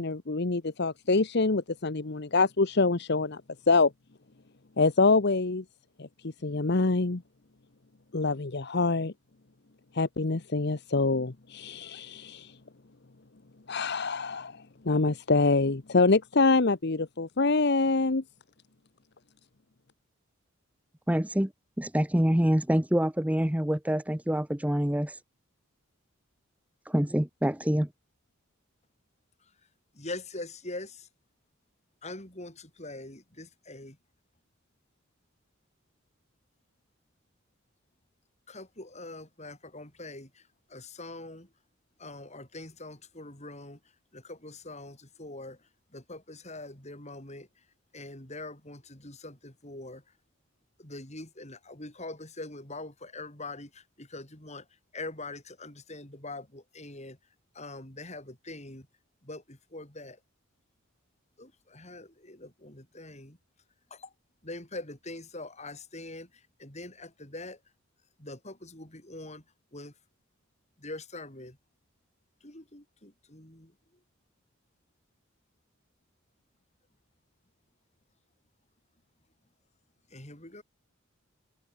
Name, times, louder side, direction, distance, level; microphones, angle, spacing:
voice 1, 0.0-3.4 3.7-3.9 4.8-5.6 6.0-7.2 8.1-9.1 9.9-12.6 13.7-18.2, left 3 dB, 55° left, 1.0 m, -25 dB
voice 2, 21.1-21.5 21.8-25.2 26.9-27.9, equal, 5° right, 0.9 m, -26 dB
voice 3, 30.0-30.9 32.0-32.5 32.8-33.9 38.5-40.3 40.7-41.5 42.0-43.8 44.1-45.6 45.9-47.5 47.9-50.0 50.8-53.7 54.0-54.6 54.9-57.2 57.6-58.8 59.3-59.4 59.7-60.2 61.4-63.4 64.4-66.3 66.6-67.6 68.2-69.4 69.7-69.9 70.8-71.5 72.4-73.7 80.1-80.6, left 2 dB, 35° left, 6.2 m, -43 dB
head